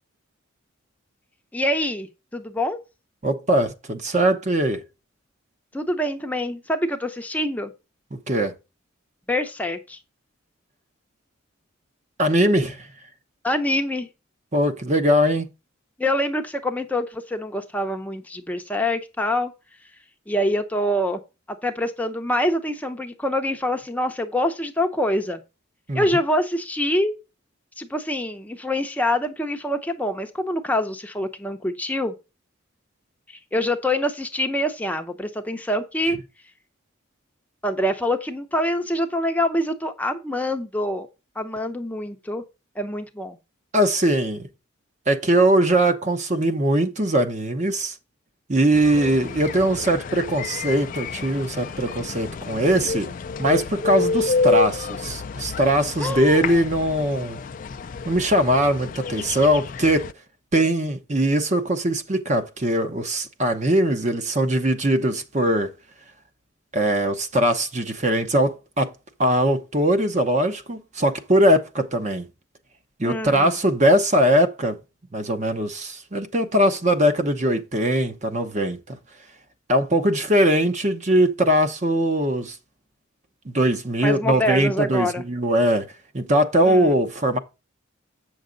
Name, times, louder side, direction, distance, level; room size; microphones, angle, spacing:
voice 1, 1.5-2.8 5.7-7.7 9.3-10.0 13.4-14.1 16.0-19.5 20.3-21.2 21.6-25.4 25.9-27.2 27.8-32.1 33.3-36.2 37.6-41.1 41.4-42.4 42.8-43.4 56.0-56.5 73.0-73.5 84.0-85.2 86.6-86.9, left 1 dB, 10° left, 0.7 m, -25 dB
voice 2, 3.2-4.8 8.1-8.5 12.2-12.9 14.5-15.5 25.9-26.1 43.7-44.5 45.1-47.9 48.5-53.1 53.4-57.4 58.0-60.1 60.5-65.7 66.7-68.9 69.2-72.2 73.0-74.8 75.1-79.0 79.7-82.6 83.5-85.9 86.1-87.4, right 1 dB, 35° right, 0.9 m, -21 dB
sound 1, 48.7-60.1, left 4 dB, 40° left, 0.4 m, -29 dB
8.4 x 6.5 x 3.9 m
head